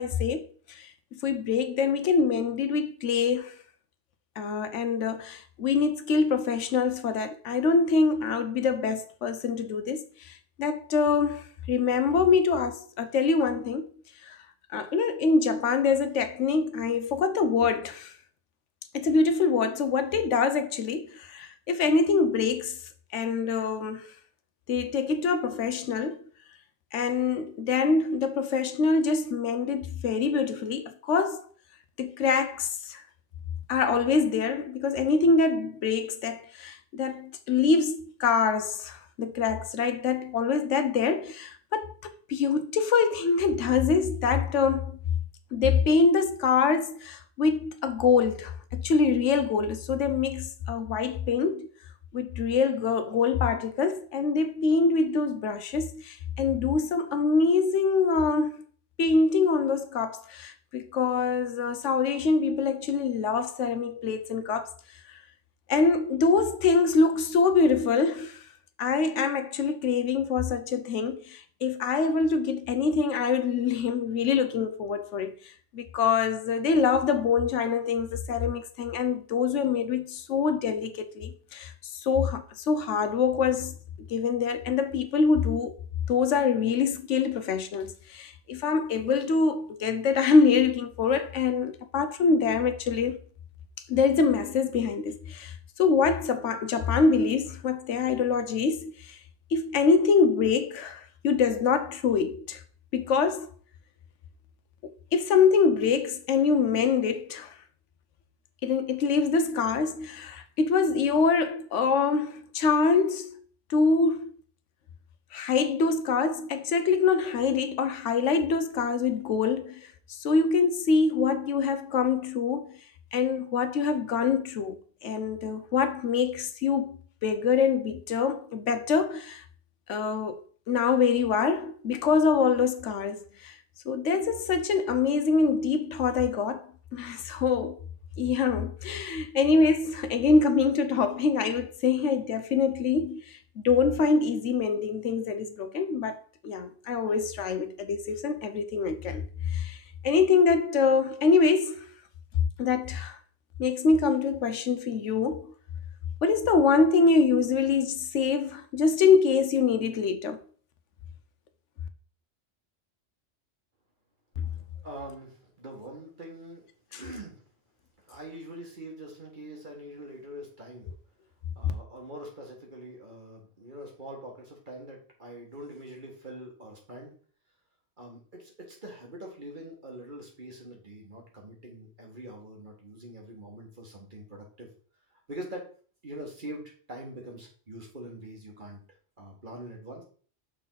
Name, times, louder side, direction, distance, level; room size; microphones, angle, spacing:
voice 1, 0.0-3.5 4.4-13.9 14.2-14.4 14.7-18.1 18.9-22.8 23.1-24.1 24.7-26.2 26.9-31.5 32.0-33.0 33.7-41.9 42.3-45.0 45.5-51.7 52.1-58.6 59.0-64.7 65.7-68.4 68.8-75.3 75.7-83.7 84.1-85.8 86.1-93.2 93.9-99.2 99.5-102.6 102.9-103.5 105.1-107.5 108.6-113.4 113.7-114.3 115.3-122.7 123.1-129.4 129.9-133.5 133.9-137.8 138.2-146.2 146.4-151.9 152.6-153.2 153.6-155.5 156.2-160.4 166.9-167.0, left 5 dB, 85° left, 1.0 m, -25 dB
voice 2, 164.8-166.6 166.9-167.4 168.1-170.9 171.6-177.1 178.0-184.7 185.3-185.6 186.0-188.8 189.2-190.0, right 1 dB, 45° right, 1.9 m, -43 dB
6.6 x 4.0 x 4.0 m
omnidirectional pair, 1.2 m